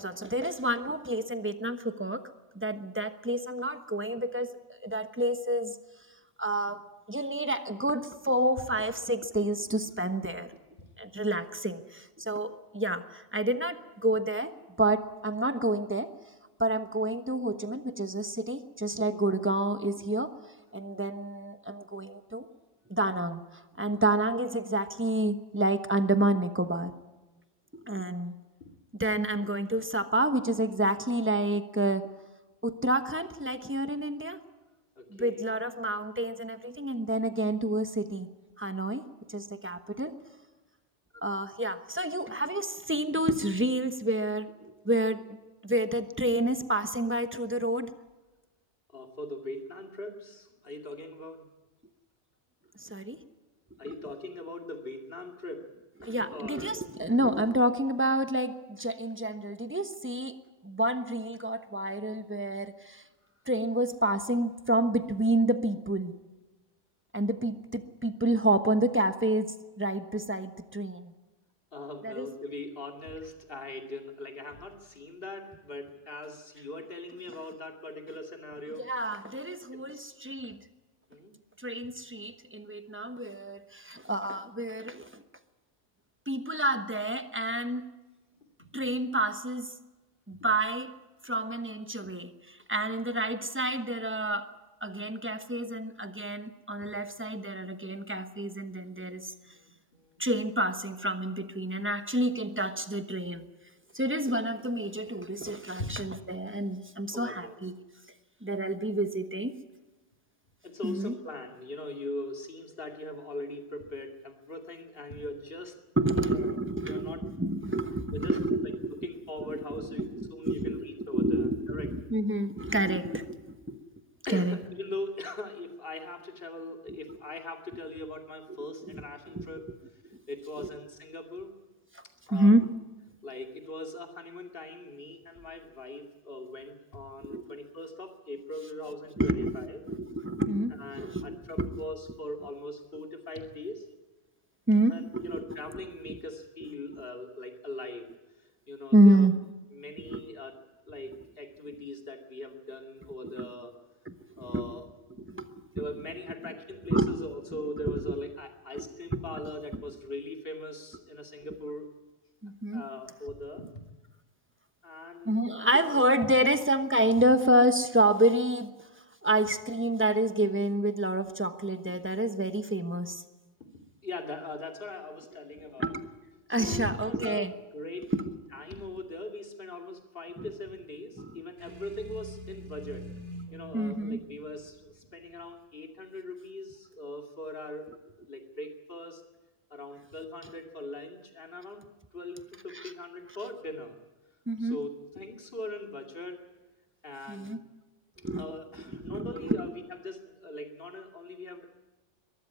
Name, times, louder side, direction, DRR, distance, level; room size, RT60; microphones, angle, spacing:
voice 1, 0.0-2.2 2.5-5.8 6.4-6.8 7.1-10.5 11.0-14.5 14.8-16.1 16.6-20.3 20.7-22.5 22.9-23.4 23.8-26.9 27.7-28.3 28.9-32.0 32.6-34.4 35.1-38.3 38.6-39.0 39.3-40.1 41.1-45.2 45.6-47.9 52.8-53.2 56.0-60.4 60.6-63.0 63.5-66.1 67.1-71.1 72.0-72.3 78.9-80.6 81.6-85.2 86.3-87.9 88.7-89.8 90.3-90.9 91.2-94.5 94.8-99.3 100.2-103.5 103.9-107.7 108.4-109.6 110.8-111.1 116.0-119.1 119.4-119.5 119.8-123.8 124.3-124.6 126.9-127.2 128.8-129.5 130.6-130.7 131.9-132.0 132.3-132.7 137.2-137.4 139.2-139.6 139.9-141.7 144.7-145.6 146.0-146.2 148.9-149.3 150.0-150.3 153.2-153.5 154.1-154.7 155.2-155.5 155.7-155.9 156.9-157.1 157.6-158.0 158.8-158.9 159.1-159.2 159.7-159.8 162.4-162.8 165.2-168.9 169.2-173.2 175.8-176.1 176.5-177.5 178.1-178.3 180.4-180.5 181.2-181.3 181.7-181.8 183.7-184.2 187.9-188.0 192.7-192.9 194.5-194.8 197.3-197.6 198.2-198.5 198.9-199.6, right 1 dB, 10° right, 9 dB, 1.1 m, -29 dB
voice 2, 35.0-35.6 48.9-51.5 53.8-55.7 56.0-56.7 71.7-78.9 79.7-80.1 81.1-81.3 88.6-88.8 92.0-92.1 96.8-96.9 99.5-100.2 105.8-106.0 107.1-107.6 110.6-115.8 116.3-116.5 116.8-117.2 118.1-118.4 118.9-121.9 124.3-129.6 130.3-131.6 132.3-132.6 133.2-139.8 140.8-143.9 144.9-148.1 148.7-149.3 149.7-150.5 150.9-153.7 154.4-154.8 155.8-161.9 162.7-163.8 164.8-165.4 165.8-166.0 171.9-172.1 173.6-175.9 176.6-178.1 178.5-183.1 183.5-187.9 188.3-189.2 189.7-191.9 192.1-194.0 194.6-196.4 197.0-197.6 198.4-199.7 200.0-201.7, left 2 dB, 50° left, 3 dB, 2.7 m, -41 dB
sound 1, 181.6-185.5, right 1 dB, 70° right, 2.4 m, -45 dB
22.5 x 13.5 x 9.5 m, 1.1 s
omnidirectional pair, 1.2 m